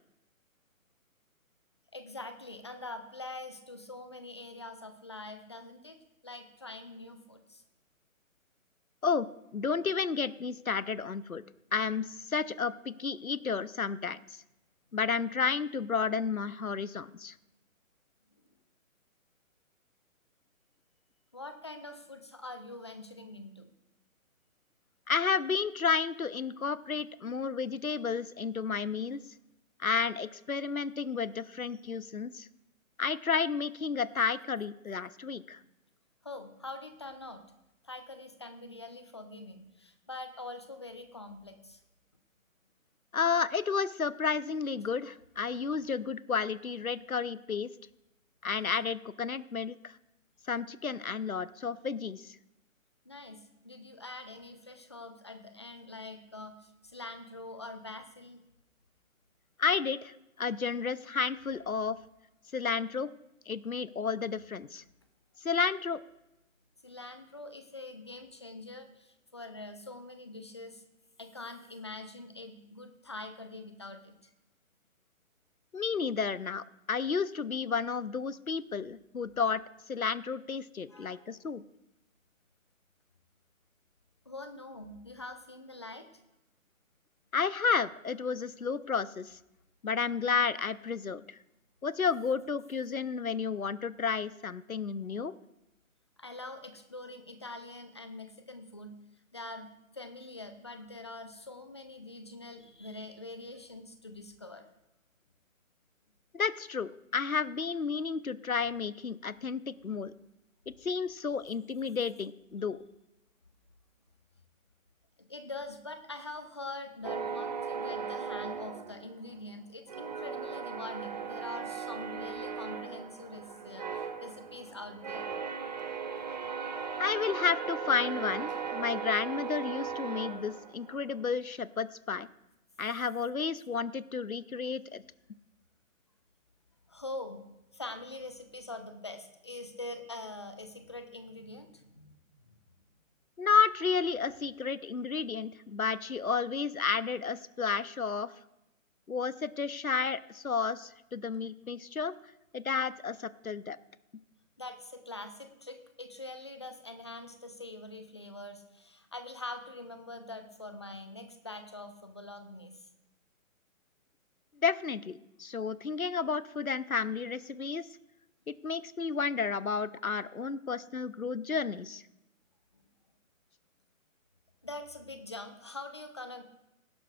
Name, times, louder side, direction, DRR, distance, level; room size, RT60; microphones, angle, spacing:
voice 1, 1.9-6.0 6.2-7.6 21.3-23.7 36.2-37.4 37.8-41.8 53.1-58.4 66.8-70.8 71.2-74.1 80.9-81.3 84.3-86.1 96.2-98.9 99.3-104.7 111.9-112.0 115.2-125.3 136.9-137.4 137.7-142.2 142.4-142.6 154.6-162.9 172.7-172.8 174.6-176.4, left 2 dB, 20° left, 9 dB, 0.5 m, -44 dB
voice 2, 9.5-11.4 11.7-14.4 14.9-17.3 25.1-29.2 29.8-32.5 33.0-35.6 43.1-47.7 48.4-50.0 50.5-52.4 59.6-62.0 62.5-63.1 63.5-64.8 65.4-66.0 75.7-81.6 87.3-89.4 89.8-91.4 91.8-95.3 106.3-110.1 110.7-112.8 127.0-132.3 132.8-135.0 143.4-148.3 149.1-152.1 152.5-153.8 164.6-167.8 168.5-172.0, left 5 dB, 90° left, 18 dB, 0.6 m, -32 dB
sound 1, 117.0-119.5 119.9-131.1, right 6 dB, 30° right, 0.6 m, -38 dB
16.5 x 11.5 x 2.3 m, 0.91 s
figure-of-eight pair, 135°, 41 cm